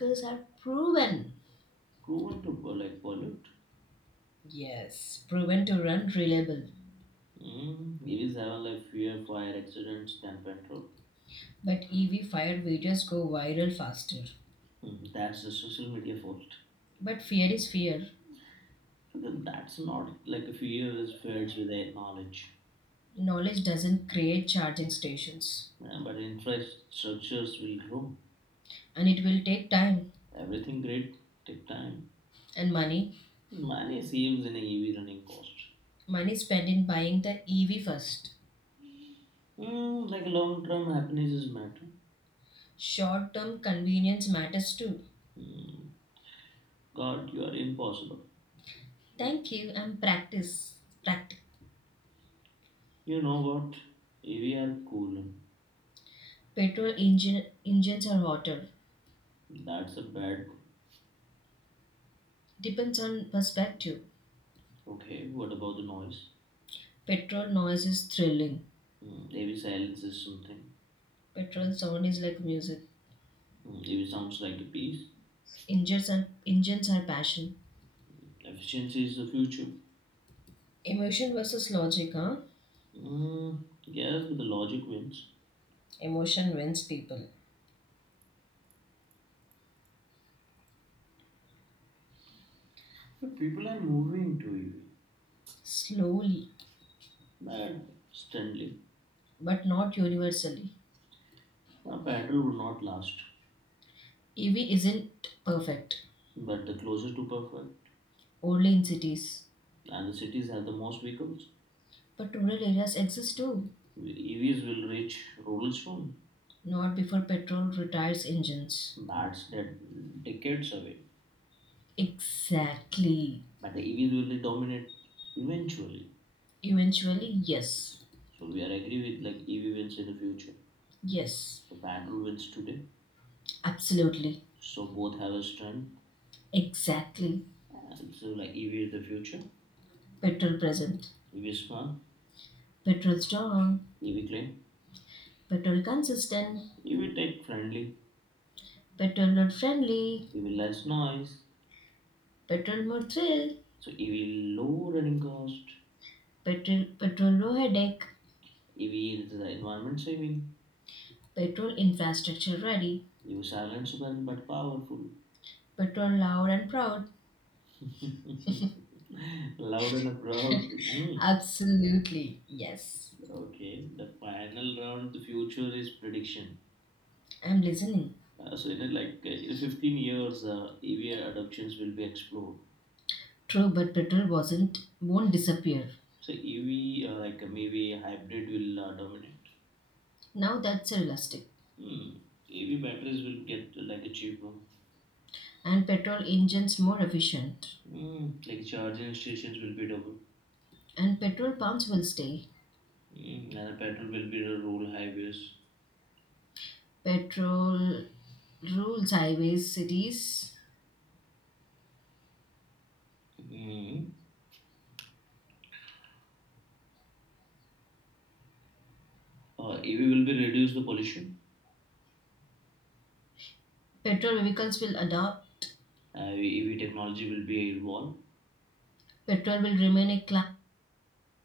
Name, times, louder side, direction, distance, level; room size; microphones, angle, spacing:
voice 1, 0.0-1.3 4.4-6.9 11.3-14.3 17.0-18.1 23.1-25.7 28.7-30.0 32.5-33.3 36.1-38.2 42.5-45.0 48.7-48.8 49.2-50.7 51.0-51.2 56.1-58.7 62.6-64.0 66.7-68.6 71.3-72.8 75.5-77.5 80.8-82.4 86.0-87.3 95.6-96.5 99.4-100.7 104.0-104.1 104.4-106.0 108.4-109.4 112.2-113.7 116.6-119.0 122.0-123.4 125.2-125.4 126.6-128.0 131.0-131.6 133.5-134.4 136.5-137.4 140.2-141.1 142.4-142.5 142.8-143.8 145.1-146.7 148.6-150.3 151.7-151.8 152.5-153.6 156.0-156.2 156.4-158.1 160.9-163.0 165.4-167.0 168.0-168.1 168.5-168.7 169.8-170.0 170.3-173.1 177.4-178.1 179.5-179.6 183.1-186.0 190.3-191.4 195.3-197.8 201.0-202.4 206.6-206.8 207.0-208.1 208.6-210.6 223.4-223.5 224.0-225.4 225.6-225.7 229.3-230.4, equal, 30° left, 1.1 m, -30 dB
voice 2, 2.0-3.5 7.4-10.8 14.8-16.5 18.3-18.6 19.1-22.5 25.8-28.2 30.3-31.2 31.5-32.0 33.5-35.7 38.8-39.2 39.6-41.9 45.4-45.9 46.2-46.5 46.9-48.2 53.1-54.0 54.2-55.4 59.5-60.6 64.9-66.3 69.0-70.6 73.6-75.1 75.5-75.7 78.4-79.7 82.9-83.6 83.9-85.3 92.2-92.4 92.8-94.9 95.5-95.6 97.4-98.8 101.8-103.3 106.4-107.7 109.8-111.5 114.0-116.1 119.0-121.0 123.6-124.9 125.4-126.1 128.4-130.5 131.7-132.8 134.6-135.9 137.7-139.5 141.3-142.0 144.0-144.6 146.8-147.9 150.3-151.4 153.8-155.8 158.8-160.5 163.2-165.1 167.8-168.6 169.1-171.2 173.2-176.5 178.4-182.6 186.2-189.3 191.8-192.2 192.5-194.6 197.8-200.2 203.2-205.6 213.4-214.1 215.7-216.2 219.6-221.3 226.1-228.2, right 1 dB, 35° right, 2.5 m, -35 dB
8.9 x 8.7 x 3.1 m
head